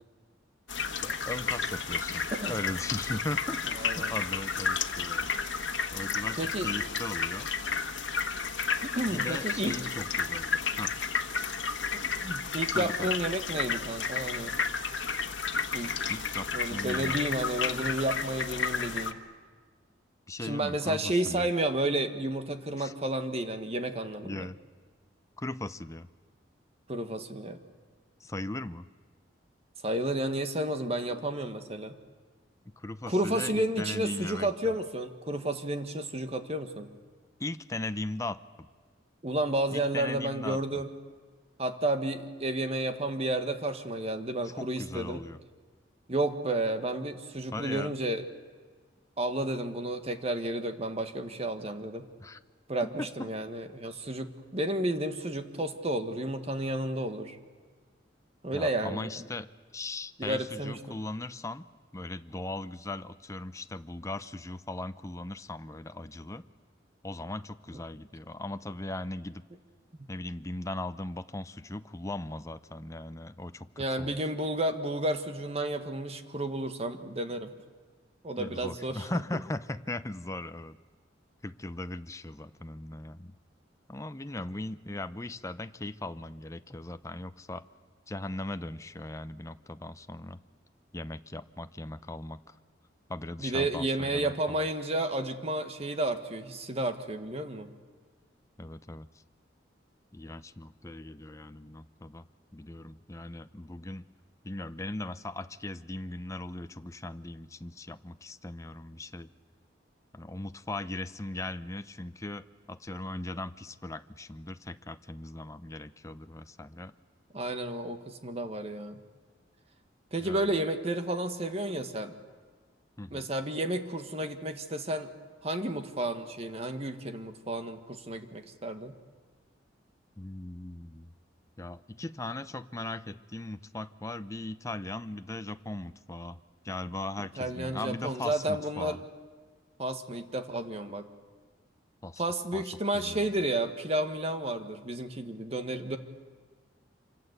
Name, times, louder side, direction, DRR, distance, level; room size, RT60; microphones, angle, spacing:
sound 1, 0.7-19.1, left 5 dB, 90° left, 1.5 m, -32 dB
voice 1, 0.9-5.3 5.9-7.5 9.1-10.9 12.7-13.1 16.1-17.2 20.3-21.5 22.8-22.9 24.2-24.6 25.4-26.1 28.2-28.9 32.8-34.5 37.4-38.7 39.7-40.6 44.4-45.4 47.5-47.9 52.2-52.4 52.8-53.3 58.5-61.7 61.9-66.4 67.0-69.4 70.1-74.2 78.4-80.8 81.4-83.3 83.9-87.6 88.1-90.4 90.9-92.6 93.1-94.7 98.6-99.1 100.1-102.2 102.5-104.1 104.4-109.3 110.1-116.9 120.2-120.5 123.0-123.3 130.2-131.1 131.6-136.4 136.6-139.0 142.0-142.2 142.5-142.7 142.9-143.4, left 2 dB, 15° left, 11 dB, 0.7 m, -38 dB
voice 2, 3.8-4.1 6.4-6.7 8.8-9.8 12.2-14.5 15.7-16.1 16.5-19.2 20.4-24.5 26.9-27.6 29.8-32.0 33.1-36.9 39.2-40.9 41.6-45.2 46.1-48.2 49.2-52.1 52.7-57.4 58.4-59.1 60.2-60.8 73.8-77.5 78.2-79.1 93.4-97.7 117.3-119.0 120.1-122.1 123.1-125.1 125.4-128.9 137.4-139.0 139.8-141.1 142.2-146.0, right 1 dB, 35° right, 8 dB, 1.6 m, -31 dB
26.5 x 25.0 x 8.2 m, 1.5 s
head